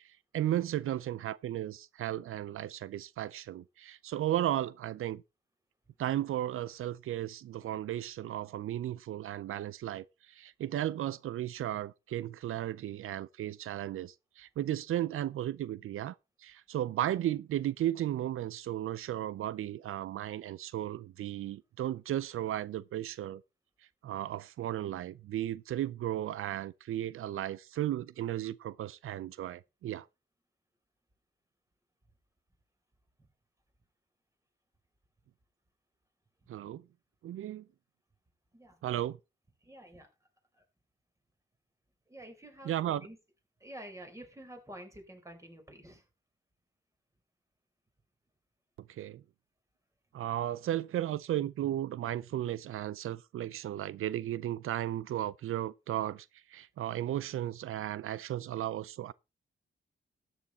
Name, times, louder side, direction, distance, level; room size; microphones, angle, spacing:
voice 1, 0.0-5.2 6.0-23.4 24.0-30.1 36.5-36.8 37.2-37.6 38.8-39.2 42.7-43.0 48.9-49.2 50.1-59.1, right 12 dB, 85° right, 0.5 m, -35 dB
voice 2, 39.6-40.1 40.5-40.6 42.1-43.2 43.6-46.1, right 1 dB, 15° right, 4.2 m, -49 dB
13.0 x 8.7 x 4.2 m
wide cardioid pair, 110°, 21 cm